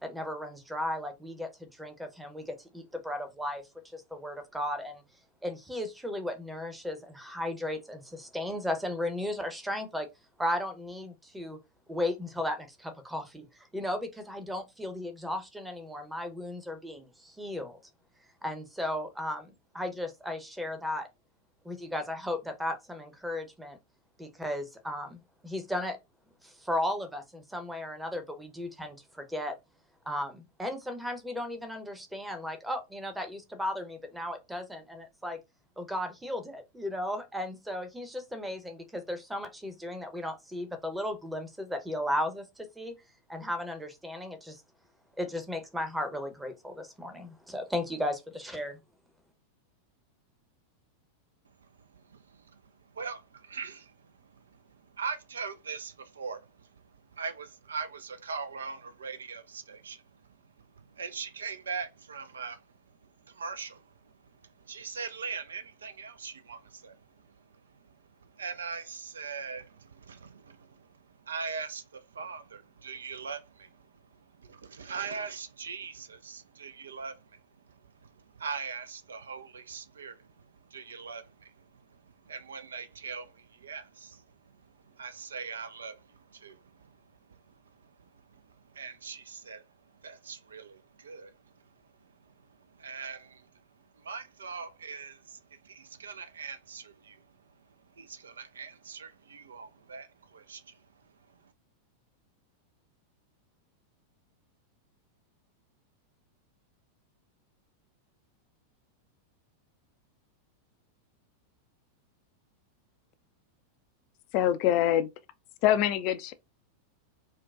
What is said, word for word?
that never runs dry. Like we get to drink of him. We get to eat the bread of life, which is the word of God. And, and he is truly what nourishes and hydrates and sustains us and renews our strength. Like, or I don't need to wait until that next cup of coffee, you know, because I don't feel the exhaustion anymore. My wounds are being healed. And so um, I just, I share that with you guys. I hope that that's some encouragement, because um, he's done it for all of us in some way or another, but we do tend to forget. Um, and sometimes we don't even understand, like, oh, you know, that used to bother me, but now it doesn't. And it's like, oh, God healed it, you know? And so he's just amazing, because there's so much he's doing that we don't see, but the little glimpses that he allows us to see and have an understanding, it just, it just makes my heart really grateful this morning. So thank you guys for the share. Well, I've told this before. I was I was a caller on a radio station, and she came back from a commercial. She said, Lynn, anything else you want to say? And I said, I asked the Father, do you love me? I asked Jesus, do you love me? I asked the Holy Spirit, do you love me? And when they tell me yes, I say, I love you too. And she said, that's really good. And my thought is, if he's going to answer you, he's going to answer you on that question. So good. So many good sh-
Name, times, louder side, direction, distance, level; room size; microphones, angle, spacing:
voice 1, 0.0-3.7 3.9-5.0 5.4-10.1 10.4-11.6 11.9-17.8 18.4-21.1 21.6-23.8 24.2-26.0 26.4-29.6 30.1-35.4 35.8-43.0 43.3-44.6 45.2-48.8, left 1 dB, 5° right, 0.8 m, -35 dB
voice 2, 51.5-101.5, right 5 dB, 70° right, 0.3 m, -42 dB
voice 3, 114.3-115.1 115.6-116.3, left 11 dB, 45° left, 0.3 m, -24 dB
4.4 x 2.2 x 2.4 m
figure-of-eight pair, 90°, 0 cm